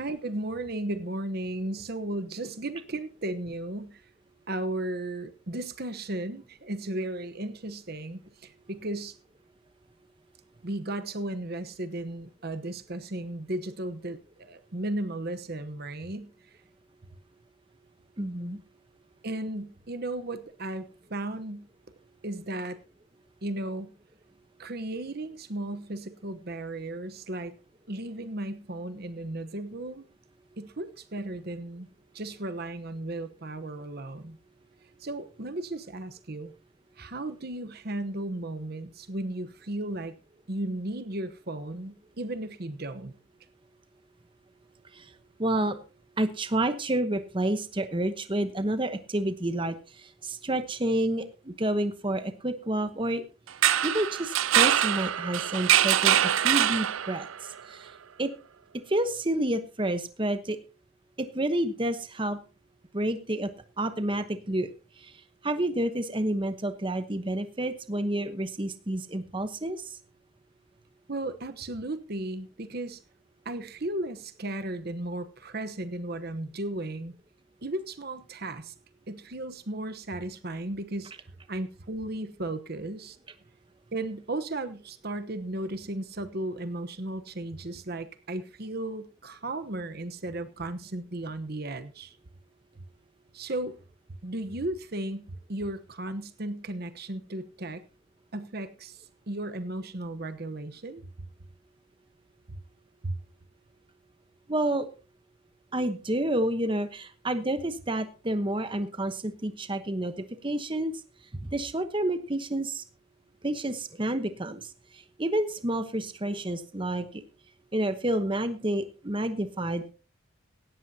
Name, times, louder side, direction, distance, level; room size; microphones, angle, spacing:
voice 1, 0.0-4.0 4.5-9.2 10.6-16.5 19.2-21.7 22.2-22.8 23.4-23.9 24.6-27.5 27.9-30.0 30.6-31.9 32.1-34.4 35.0-36.5 37.0-40.2 40.5-43.1 71.1-73.0 73.4-77.1 77.6-78.7 79.1-81.1 81.5-83.2 83.9-92.2 92.8-92.9 93.3-93.8 94.2-97.8 98.3-101.1 102.5-102.6 103.0-103.1, right 1 dB, 50° right, 1.0 m, -35 dB
voice 2, 18.2-18.6 44.9-45.1 45.4-45.8 46.2-53.2 53.8-57.3 57.7-57.8 58.2-58.3 58.9-60.6 61.2-62.4 62.9-63.5 63.8-64.7 65.0-65.1 65.4-69.8 104.5-104.9 105.7-110.1 110.4-110.9 111.3-112.8 113.4-114.7 115.2-117.2 117.7-119.9, right 1 dB, 25° right, 1.0 m, -29 dB
sound 1, 53.5-57.4, right 11 dB, 80° right, 0.6 m, -24 dB
17.5 x 13.5 x 2.8 m
head